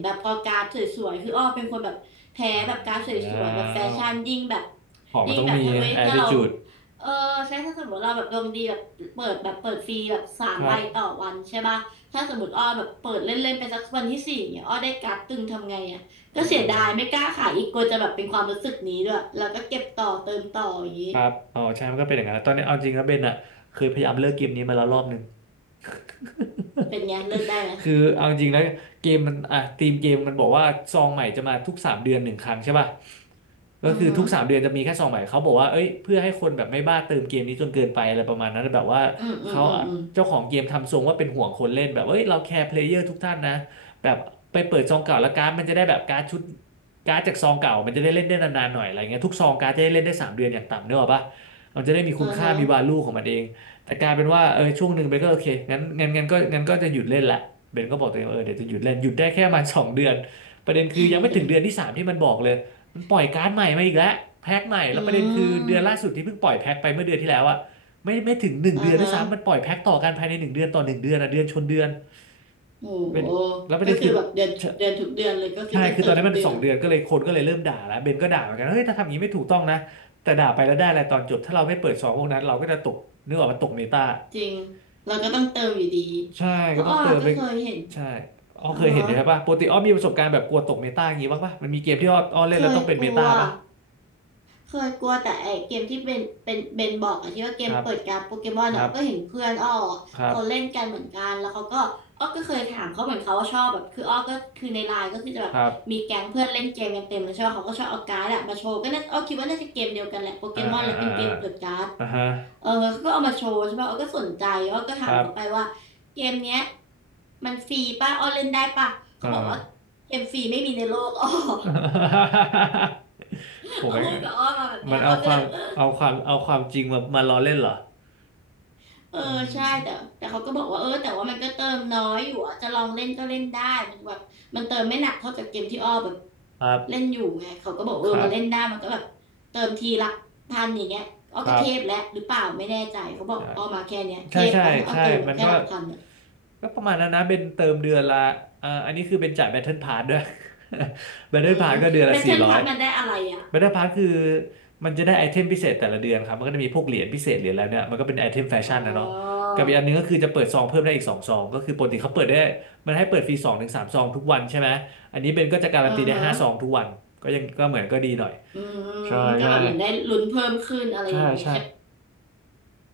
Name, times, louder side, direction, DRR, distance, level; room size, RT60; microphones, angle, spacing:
voice 1, 0.0-4.6 5.3-6.5 7.0-11.8 12.1-21.2 26.9-27.8 33.8-34.3 39.2-40.1 52.2-52.7 60.9-61.5 64.9-66.0 68.8-69.3 72.8-74.5 74.8-76.6 84.3-84.7 85.1-86.2 86.8-87.9 88.7-89.2 92.6-93.6 94.7-100.0 100.3-101.9 102.2-105.5 105.9-111.9 112.6-115.9 116.2-116.6 117.4-118.9 119.2-119.6 120.1-121.7 123.6-125.7 128.9-136.1 136.9-139.0 139.5-140.1 140.5-141.0 141.3-145.9 151.4-151.8 152.1-153.5 158.7-159.7 165.9-166.4 168.5-171.6, right 2 dB, 30° right, 2 dB, 2.7 m, -26 dB
voice 2, 3.2-4.1 5.1-6.5 10.6-10.8 16.4-16.8 21.1-23.4 23.7-25.3 25.8-26.5 26.8-26.9 27.3-33.2 33.8-39.1 39.5-39.9 40.2-44.2 44.5-46.5 47.1-57.4 57.7-62.6 62.9-64.2 64.4-67.6 68.0-71.9 73.0-73.3 73.7-74.1 74.6-74.7 75.7-82.9 83.3-84.2 86.4-87.4 88.0-88.2 88.6-93.5 97.7-97.8 98.7-98.9 100.2-100.4 105.5-105.7 110.6-111.4 112.0-112.4 115.1-115.2 119.2-119.6 121.6-122.9 123.3-124.2 124.9-125.5 125.8-127.8 129.2-129.7 136.6-136.8 138.1-138.3 141.5-141.6 143.5-143.6 144.3-145.7 146.8-152.6 153.5-154.4 154.8-159.1 159.6-166.9 167.2-168.4 169.0-169.7 171.1-171.6, right 4 dB, 85° right, 9 dB, 0.9 m, -21 dB
13.5 x 4.9 x 4.1 m, 0.37 s
head